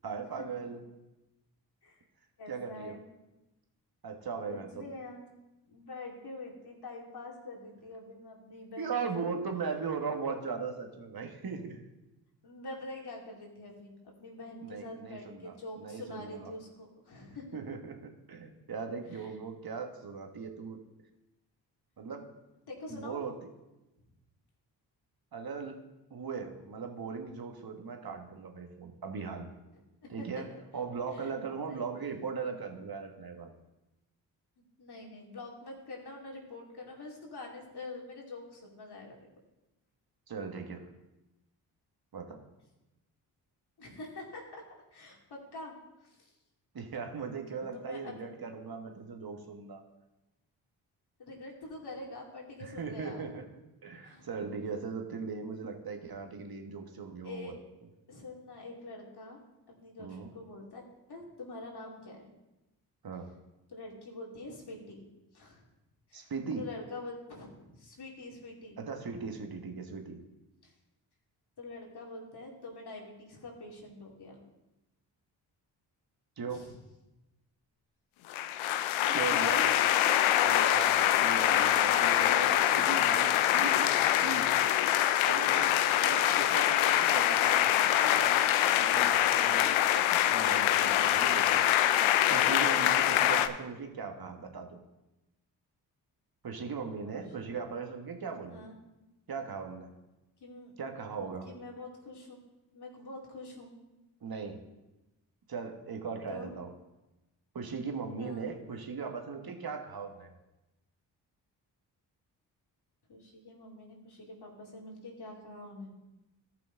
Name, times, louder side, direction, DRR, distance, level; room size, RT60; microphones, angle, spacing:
voice 1, 0.0-0.8 2.5-3.0 4.0-4.9 8.8-11.8 14.6-16.5 17.5-20.8 22.0-22.3 22.9-23.3 25.3-25.8 26.1-29.5 30.1-30.4 30.7-33.5 40.3-40.9 42.1-42.4 46.7-49.8 52.6-57.5 60.0-60.3 63.0-63.3 66.1-66.6 68.8-70.2 76.4-76.6 79.1-79.6 80.4-82.5 82.8-84.5 85.3-85.8 86.0-91.7 92.3-94.9 96.4-98.6 99.3-99.9 100.8-101.5 104.2-104.6 105.5-106.7 107.5-110.3, right 5 dB, 50° right, 4 dB, 1.8 m, -39 dB
voice 2, 2.4-3.0 4.5-5.4 5.7-9.3 12.4-17.6 19.1-19.3 22.7-23.2 29.7-30.4 31.1-32.1 34.8-39.2 43.8-44.6 44.9-46.3 47.5-48.3 51.2-53.2 54.0-54.3 57.2-57.6 58.1-59.4 59.8-60.8 61.1-62.3 63.7-65.1 65.3-65.7 66.1-68.8 70.6-70.7 71.6-74.4 76.4-76.8 79.0-80.3 81.4-82.8 85.7-86.5 97.0-97.7 98.5-98.8 100.4-100.7 101.4-102.4 102.7-103.7 106.3-106.6 108.2-108.5 113.1-115.9, left 2 dB, 55° left, -1 dB, 2.8 m, -45 dB
sound 1, 78.3-93.5, left 12 dB, 80° left, 0.6 m, -25 dB
14.0 x 5.8 x 3.9 m, 0.98 s
supercardioid pair, 45°, 47 cm